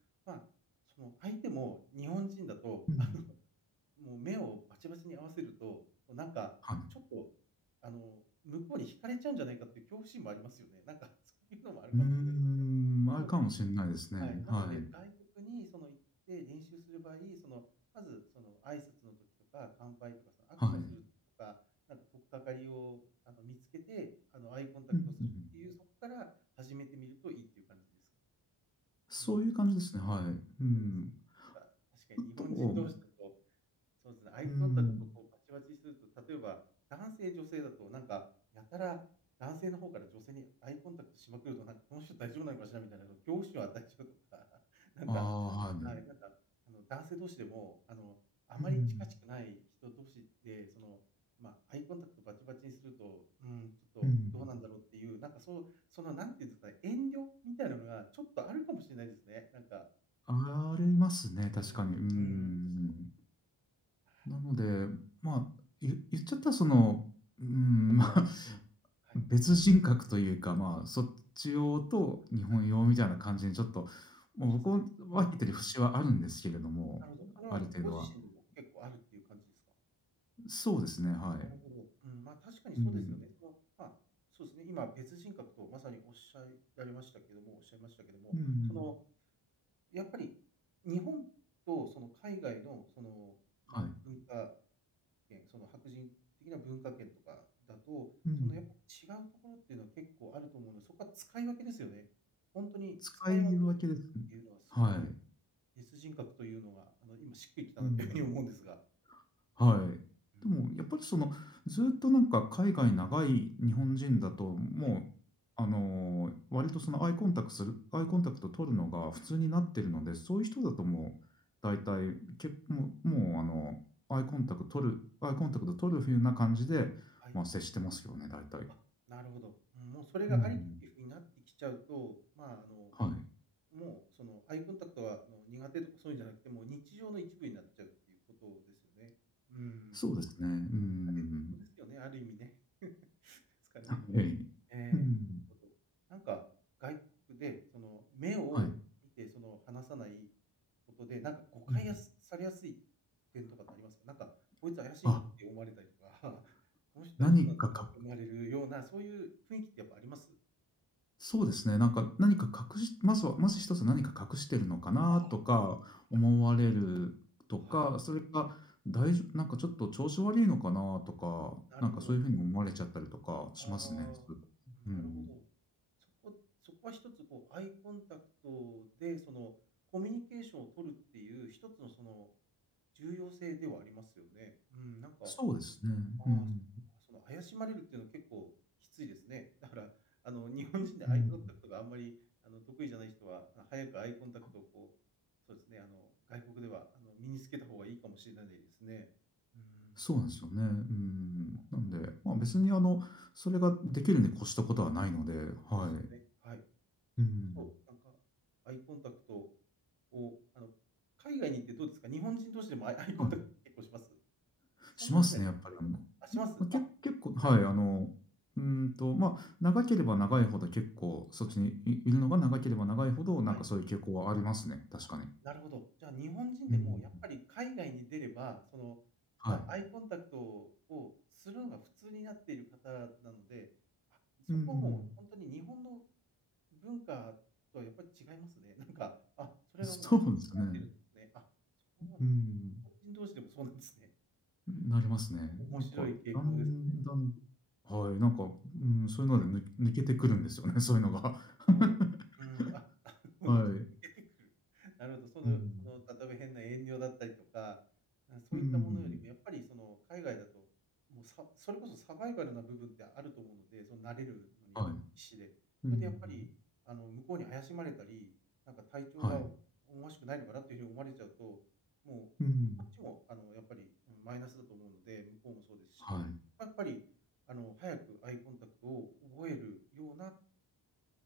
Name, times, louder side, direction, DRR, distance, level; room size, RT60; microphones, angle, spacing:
voice 1, 1.0-3.1 4.0-5.8 6.1-6.5 6.9-7.3 7.8-9.6 9.9-11.0 11.6-12.4 13.1-13.3 14.2-16.0 16.3-17.6 17.9-19.1 19.5-20.1 20.7-21.0 21.4-21.5 21.9-22.0 22.3-23.6 23.9-24.8 25.5-25.7 26.0-26.3 26.6-27.4 27.7-27.8 29.2-29.4 31.5-31.7 31.9-32.9 33.2-33.3 34.0-34.7 35.1-36.0 36.3-36.6 36.9-38.2 38.5-39.0 39.4-43.8 44.3-45.2 45.8-46.3 46.7-48.1 48.5-48.8 49.2-51.0 51.4-52.0 52.3-53.7 53.9-55.6 55.9-59.8 60.3-60.4 61.6-62.6 64.1-64.3 69.0-69.2 74.5-74.8 75.1-75.2 77.0-78.4 78.7-79.4 81.4-83.5 83.8-83.9 84.4-88.3 88.7-88.9 89.9-90.3 90.8-91.2 91.7-93.3 93.7-94.5 95.3-96.1 96.4-98.0 98.4-98.6 98.9-99.9 100.2-100.8 101.1-102.0 102.5-103.0 103.3-103.5 104.3-105.1 105.8-108.8 110.3-110.5 114.8-114.9 127.2-127.4 129.1-131.2 131.6-132.9 133.7-138.6 138.9-139.1 139.5-140.0 141.5-142.5 143.2-143.4 143.7-144.0 144.7-145.1 146.1-146.4 146.8-147.0 147.3-148.7 149.2-150.3 151.0-152.7 153.3-154.1 154.6-156.5 156.9-157.6 157.9-160.4 165.1-165.3 167.6-167.8 171.7-172.2 173.6-174.3 174.8-175.4 176.2-176.4 176.6-178.0 178.4-179.5 179.9-182.3 183.0-185.3 186.2-186.5 187.1-188.5 188.9-189.9 190.2-192.1 192.4-194.9 195.5-199.1 199.5-200.0 205.8-206.6 207.6-207.7 208.0-208.2 208.7-209.0 209.3-209.5 210.1-210.7 211.2-213.4 213.8-214.0 215.0-215.4 216.2-216.6 217.4-217.5 221.5-221.6 223.5-223.6 225.4-229.0 229.4-233.7 234.7-236.0 236.7-237.3 237.7-239.1 239.4-239.5 239.7-240.1 240.7-240.9 241.1-241.4 242.0-242.2 242.8-244.1 245.6-246.7 249.3-249.5 251.7-251.8 252.4-252.8 253.1-253.2 253.4-253.7 254.4-254.5 254.7-257.8 258.3-260.7 261.1-264.8 265.2-265.5 265.9-266.5 266.9-268.3 268.7-269.5 269.9-271.6 272.0-272.3 273.0-276.0 276.6-277.0 277.5-278.6 278.8-280.3, right 4 dB, 85° right, 8 dB, 0.7 m, -45 dB
voice 2, 11.9-14.8 20.6-20.9 24.9-25.5 29.1-31.1 31.4-31.5 32.2-32.8 34.4-35.0 45.1-45.9 48.6-49.0 54.0-54.3 60.3-63.1 64.3-65.4 65.8-67.0 67.4-68.6 69.1-71.1 71.4-78.0 80.4-81.5 82.8-83.1 88.3-88.8 93.7-93.9 98.2-98.5 103.2-104.2 104.7-105.1 107.8-108.1 109.6-110.0 110.4-115.1 115.6-121.1 121.6-123.8 124.1-125.0 125.2-126.9 127.3-128.6 130.3-130.5 133.0-133.2 139.9-141.5 143.9-144.4 144.9-145.4 148.5-148.7 151.7-151.9 155.0-155.2 157.2-157.9 161.2-167.1 167.5-171.6 171.8-174.1 174.9-175.3 185.3-186.6 191.1-191.3 200.0-206.1 207.2-207.6 213.2-213.3 214.8-216.0 217.0-218.1 218.6-225.3 226.7-227.0 229.4-229.6 234.5-235.0 239.8-240.9 242.0-242.7 244.7-246.1 246.3-247.3 247.9-252.1 252.6-252.7 253.5-253.8 255.4-255.8 258.5-259.2 264.8-265.0 265.8-266.2 269.2-269.4 272.4-272.9 276.0-276.3, left 1 dB, 10° left, 6 dB, 0.4 m, -32 dB
4.4 x 4.0 x 2.9 m, 0.42 s
wide cardioid pair, 110°, 49 cm